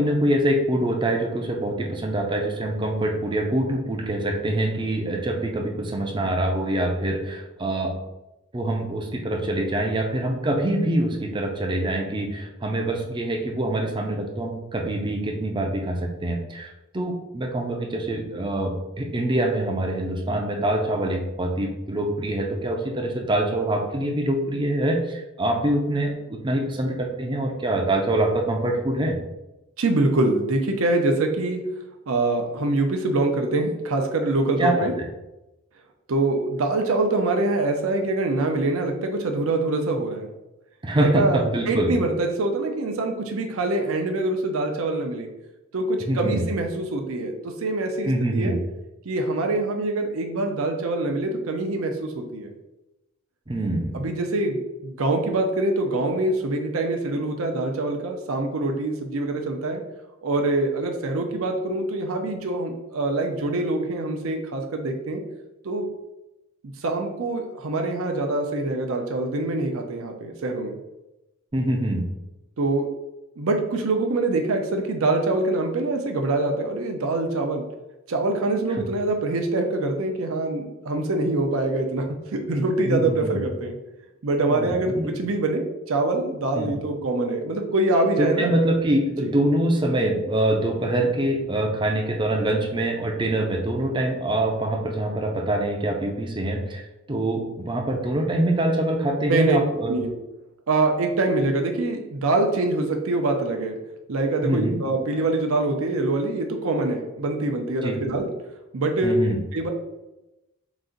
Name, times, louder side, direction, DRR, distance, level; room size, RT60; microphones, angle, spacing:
voice 1, 0.0-8.0 8.5-29.2 34.6-35.1 40.8-41.9 46.0-46.4 48.0-48.6 53.5-53.9 71.5-72.0 82.8-83.4 84.5-85.1 86.6-86.7 88.2-96.8 97.1-100.0 104.4-104.8 107.8-108.0 109.0-109.4, right 1 dB, 20° right, 2 dB, 0.5 m, -25 dB
voice 2, 29.8-31.6 32.1-34.9 36.1-40.3 41.0-45.3 45.7-48.6 49.1-52.5 53.9-59.8 60.2-65.2 65.6-65.9 66.8-70.8 72.6-72.9 73.4-77.6 78.1-82.0 82.5-83.8 84.2-88.5 89.2-89.3 99.3-99.6 99.9-100.1 100.7-103.8 104.1-108.3 108.7-109.2 109.5-109.7, right 2 dB, 70° right, 3 dB, 0.6 m, -24 dB
4.0 x 2.5 x 3.8 m, 0.96 s
head